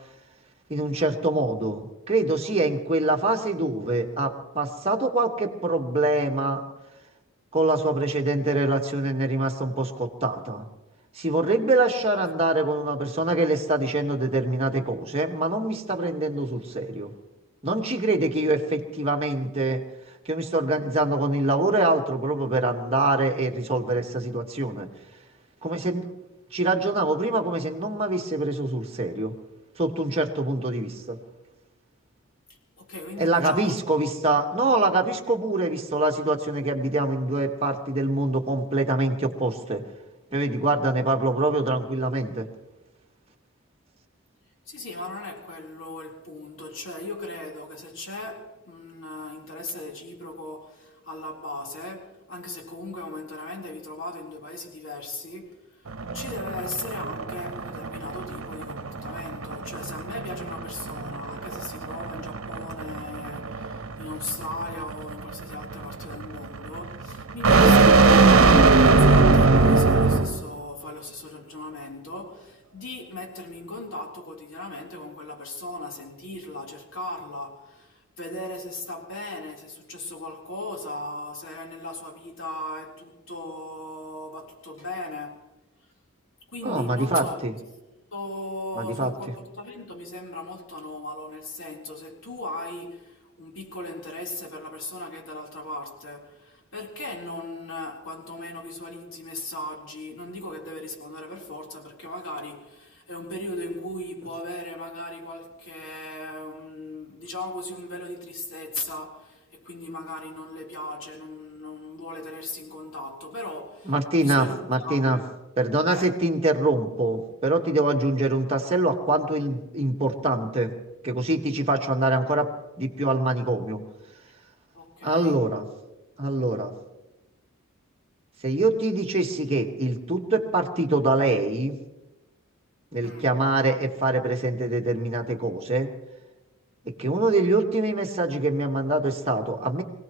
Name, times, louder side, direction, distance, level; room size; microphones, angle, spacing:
voice 1, 0.7-6.6 7.5-10.7 11.1-17.1 17.6-19.8 20.2-24.9 25.6-26.1 26.5-29.3 29.8-31.2 33.2-39.8 40.3-42.5 86.6-87.5 88.7-89.1 113.8-115.2 115.6-120.7 121.0-122.5 122.8-123.8 125.0-125.6 126.2-126.7 128.4-131.8 132.9-135.9 137.0-139.8, right 2 dB, 30° right, 1.6 m, -24 dB
voice 2, 32.8-33.8 35.3-35.4 44.7-55.9 56.1-85.4 86.5-87.6 88.1-115.3 115.9-116.1 124.7-125.4 133.0-133.3, left 2 dB, 65° left, 3.8 m, -37 dB
sound 1, 55.9-70.4, right 3 dB, 75° right, 1.0 m, -21 dB
26.5 x 17.5 x 3.1 m
head